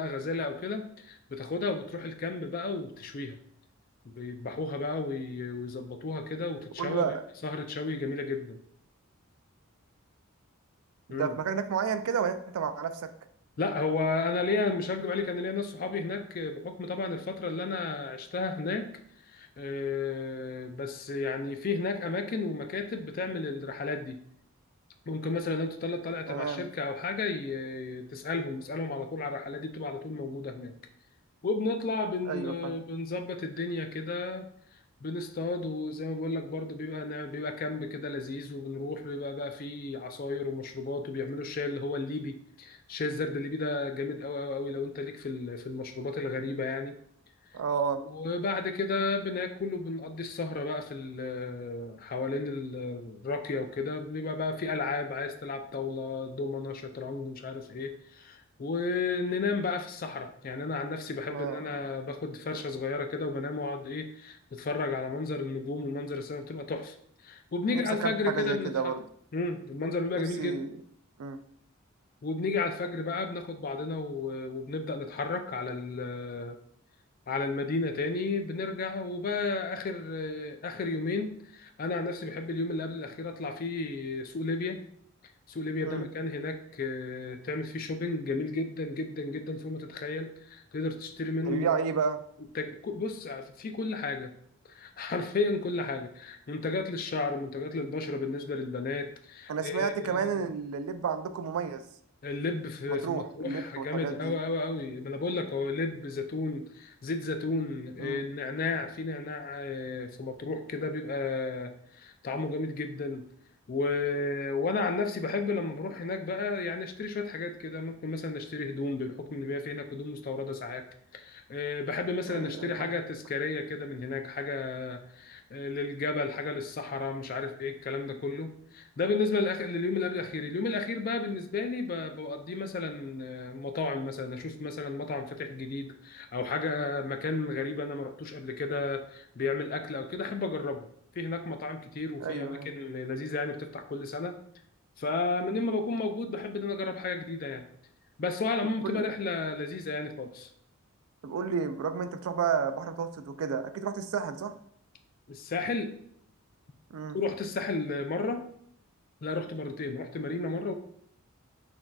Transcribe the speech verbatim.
غزاله او كده، بتاخدها وبتروح الكامب بقى وبتشويها، بيذبحوها بقى وي- ويظبطوها كده قول لي وتتشوى بقى، سهرة شوي جميلة جدا. ده في مكان هناك معين كده ولا انت مع نفسك؟ لا هو انا ليا مش هكدب عليك، انا ليا ناس صحابي هناك بحكم طبعا الفتره اللي انا عشتها هناك. آه، بس يعني في هناك اماكن ومكاتب بتعمل الرحلات دي. ممكن مثلا انت طالع طالع تبع تمام. الشركه او حاجه، ي- تسالهم تسالهم على طول على الرحلات دي، بتبقى على طول موجوده هناك. وبنطلع بن ايوه فاهم. بنظبط الدنيا كده، بنصطاد. وزي ما بقول لك برضه بيبقى بيبقى كامب كده لذيذ، وبنروح بيبقى بقى فيه عصاير ومشروبات، وبيعملوا الشاي اللي هو الليبي. الشاي الزرد الليبي ده جامد قوي قوي قوي لو انت ليك في ال- في المشروبات الغريبة يعني. اه. وبعد كده بناكل وبنقضي السهرة بقى في ال- حوالين ال- الراقية وكده. بيبقى بقى في ألعاب، عايز تلعب طاولة، دومنة، شطرنج، مش عارف ايه. وننام بقى في الصحراء. يعني انا عن نفسي بحب ان اه. انا باخد فرشه صغيره كده وبنام واقعد ايه، نتفرج على منظر النجوم ومنظر السماء، بتبقى تحفه. وبنيجي على نفسي اكمل في الفجر حاجه كده زي كده نطلع. برضه. امم المنظر بيبقى جميل نفسي. جدا. مم. وبنيجي على الفجر بقى بناخد بعضنا و- وبنبدا نتحرك على ال- على المدينه تاني. بنرجع وبقى اخر اخر يومين. انا عن نفسي بحب اليوم اللي قبل الاخير اطلع فيه سوق ليبيا. سوق ليبيا ده مم. مكان هناك آه، تعمل فيه شوبينج جميل جدا جدا جدا فوق ما تتخيل. تقدر تشتري ده بيبيع منه. ايه بقى؟ منتج- بص، في كل حاجة. حرفيا كل حاجة. منتجات للشعر، منتجات للبشرة بالنسبة للبنات. انا سمعت كمان آه، ان اللب عندكم مميز. اللب في في مطروح مطروح اللب والحاجات جامد قوي دي. قوي قوي. ما انا بقول لك هو لب زيتون، زيت زيتون. آه، مم. النعناع، في نعناع آه، في مطروح كده بيبقى طعمه جامد جدا. و... وانا عن نفسي بحب لما بروح هناك بقى يعني اشتري شويه حاجات كده. ممكن مثلا اشتري هدوم بحكم ان بيبقى في هناك هدوم مستورده ساعات. آه، بحب مثلا ايوه اشتري حاجه فاهم. تذكاريه كده من هناك، حاجه آه، للجبل، حاجه للصحراء، مش عارف ايه الكلام ده كله. ده بالنسبه للأخ... لليوم اللي قبل الاخير. اليوم الاخير بقى بالنسبه لي ب- بقضيه مثلا آه، مطاعم. مثلا اشوف مثلا مطعم فاتح جديد، او حاجه مكان غريب انا ما رحتوش قبل كده بيعمل اكل او كده، احب اجربه. في هناك مطاعم كتير وفي اماكن ايوه. لذيذه يعني بتفتح كل سنه. فمن لما بكون موجود بحب ان انا اجرب حاجه جديده يعني. بس هو على طب العموم بتبقى قول رحله لذيذه يعني خالص. طب قول لي، برغم انت بتروح بقى بحر متوسط وكده، اكيد رحت الساحل صح؟ الساحل. امم. رحت الساحل مره. لا رحت مرتين، رحت مارينا مره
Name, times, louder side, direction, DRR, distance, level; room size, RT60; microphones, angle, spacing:
voice 1, 0.0-3.4 4.1-7.2 7.4-8.6 11.1-11.4 13.6-18.9 19.3-24.2 25.1-30.7 31.4-34.5 35.0-47.0 48.1-67.0 67.2-68.9 69.3-70.6 72.2-76.6 77.3-84.8 85.5-91.8 92.5-94.3 94.6-100.4 102.2-113.3 113.7-120.8 121.1-140.9 141.2-144.4 145.0-147.7 148.2-150.5 155.3-156.0 157.1-158.4 159.2-160.7, left 3 dB, 40° left, 7 dB, 0.4 m, -33 dB
voice 2, 6.8-7.2 11.1-13.1 26.3-26.7 32.3-32.7 47.5-48.0 61.3-61.8 62.5-62.6 67.7-69.0 70.2-70.7 71.2-71.4 85.8-86.1 91.4-92.2 99.5-101.8 103.0-104.3 108.0-108.2 122.3-122.9 142.2-142.7 148.8-149.0 151.2-154.5 156.9-157.2, right 6 dB, 90° right, 10 dB, 0.4 m, -31 dB
6.0 x 2.6 x 2.3 m, 0.66 s
head